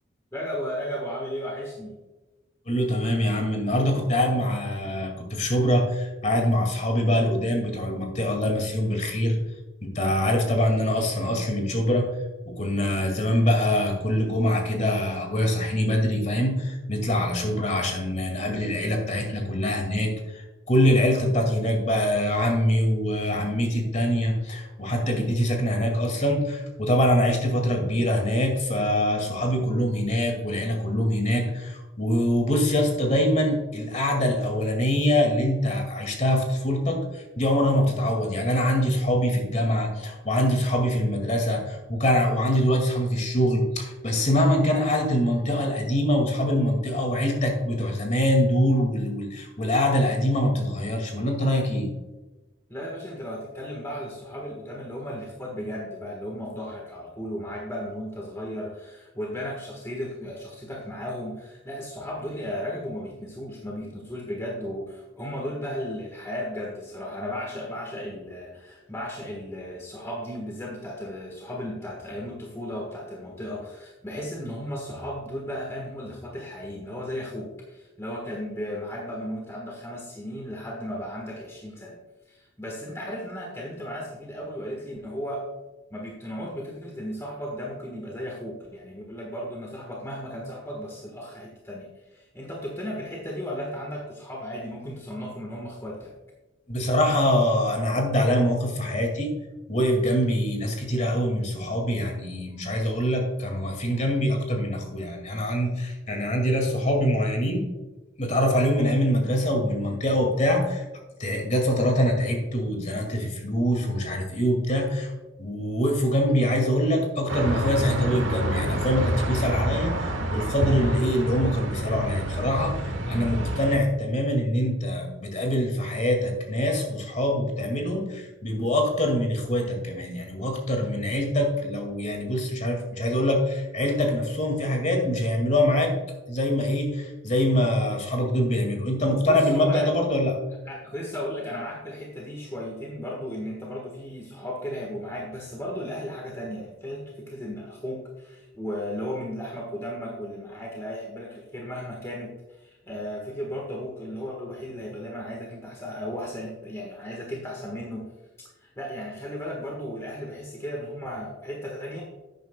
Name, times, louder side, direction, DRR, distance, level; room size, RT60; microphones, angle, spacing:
voice 1, 0.3-1.9 52.7-82.0 82.3-85.5 85.9-96.1 139.3-139.9 140.6-152.3 152.6-158.1 158.6-162.0, equal, 15° left, -2 dB, 1.4 m, -35 dB
voice 2, 2.7-9.4 9.8-12.1 12.5-51.9 96.7-99.3 99.7-107.7 108.2-110.8 111.2-115.1 115.4-135.9 136.3-140.4, equal, 40° left, 2 dB, 2.1 m, -24 dB
sound 1, 117.3-123.8, right 1 dB, 75° right, 1.4 m, -28 dB
11.5 x 9.1 x 2.2 m, 1.1 s
head